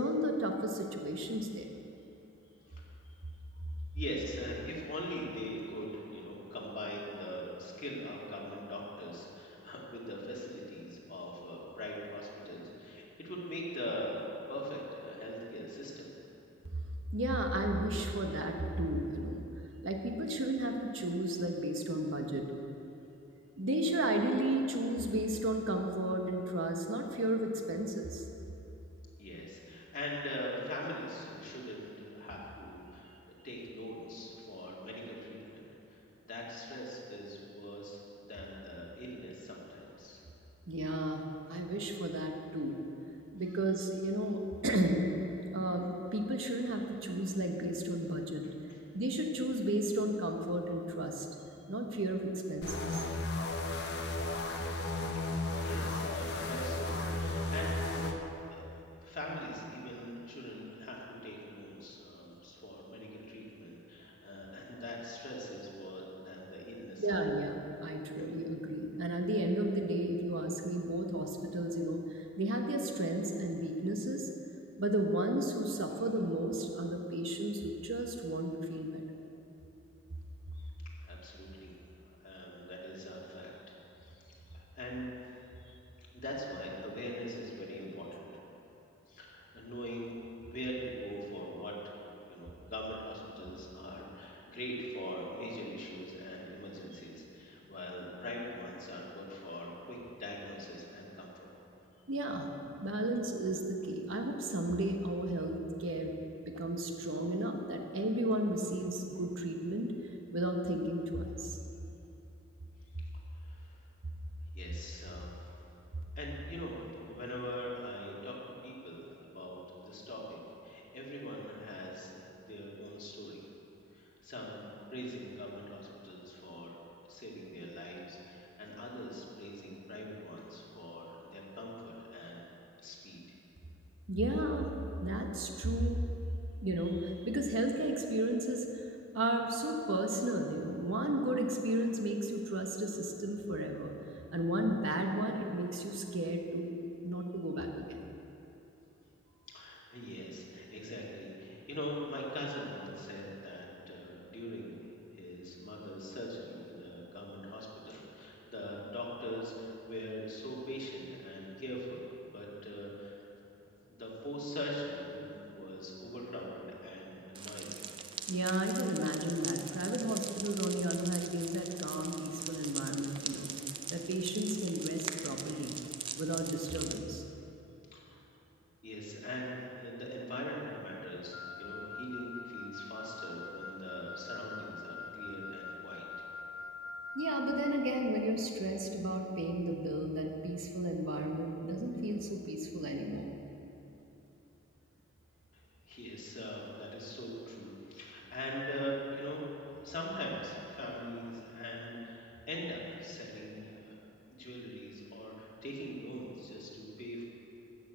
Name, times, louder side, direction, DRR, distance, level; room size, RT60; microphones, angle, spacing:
voice 1, 0.0-1.7 17.1-19.4 19.8-22.5 23.6-28.2 40.7-41.2 41.5-42.8 43.3-45.0 45.5-48.4 48.9-51.3 51.7-53.0 67.0-74.3 74.8-79.0 102.1-102.5 102.8-106.2 106.4-109.9 110.3-111.5 134.1-134.7 135.0-136.0 136.6-138.6 139.1-143.9 144.3-146.8 147.0-148.0 168.3-173.5 173.9-175.8 176.2-177.2 187.1-193.3, right 1 dB, 80° right, 4 dB, 1.2 m, -33 dB
voice 2, 3.9-14.2 14.5-16.1 29.2-33.1 33.4-40.2 55.6-67.2 80.5-80.7 81.0-81.7 82.0-85.1 86.1-88.4 89.1-90.1 90.5-92.0 92.3-101.5 113.3-113.8 114.5-115.5 116.2-116.8 117.1-118.4 118.6-123.4 123.9-132.5 132.8-133.2 149.5-154.8 155.1-162.0 162.3-163.2 163.9-167.9 177.9-178.2 178.8-186.0 195.5-204.0 204.3-207.2, equal, 40° left, -4 dB, 2.3 m, -43 dB
sound 1, 52.6-58.1, left 2 dB, 55° left, 1.0 m, -34 dB
sound 2, 167.3-177.0, right 7 dB, 25° right, 0.4 m, -42 dB
Wind instrument woodwind instrument, 181.3-187.8, left 5 dB, 85° left, 0.6 m, -44 dB
14.0 x 6.7 x 8.3 m, 2.9 s
head